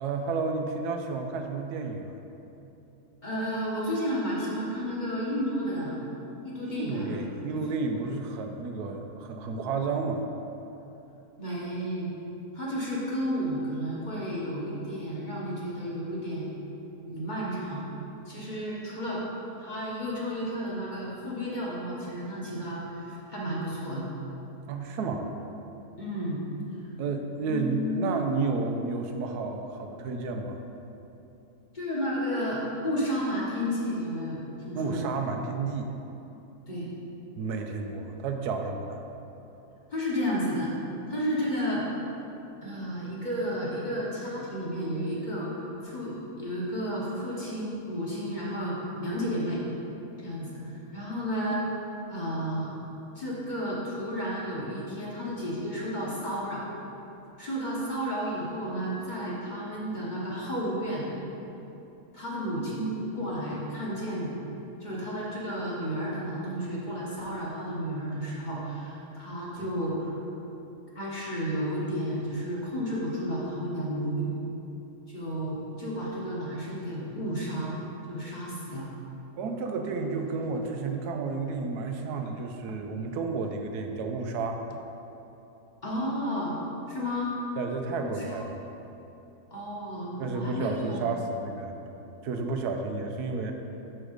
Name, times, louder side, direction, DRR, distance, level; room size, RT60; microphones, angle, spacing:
voice 1, 0.0-2.1 6.6-10.2 24.7-25.3 27.0-30.6 34.7-35.9 37.4-39.0 79.4-84.8 87.6-88.7 90.2-93.6, right 4 dB, 85° right, 4 dB, 1.1 m, -31 dB
voice 2, 3.2-6.0 6.4-7.2 7.4-7.6 11.4-12.1 12.5-16.5 17.1-17.9 18.3-19.2 19.6-24.0 26.0-26.4 27.4-28.0 31.7-35.0 36.7-36.9 39.9-40.7 41.1-41.8 42.6-45.5 45.8-49.6 50.2-51.6 52.1-52.7 53.1-56.7 57.4-61.1 62.1-64.3 64.8-70.1 70.9-74.3 75.1-77.8 78.1-78.9 85.8-86.5 86.9-87.3 88.0-88.4 89.5-91.0, equal, 35° left, -6 dB, 1.1 m, -32 dB
6.2 x 4.4 x 5.0 m, 3.0 s
omnidirectional pair, 1.6 m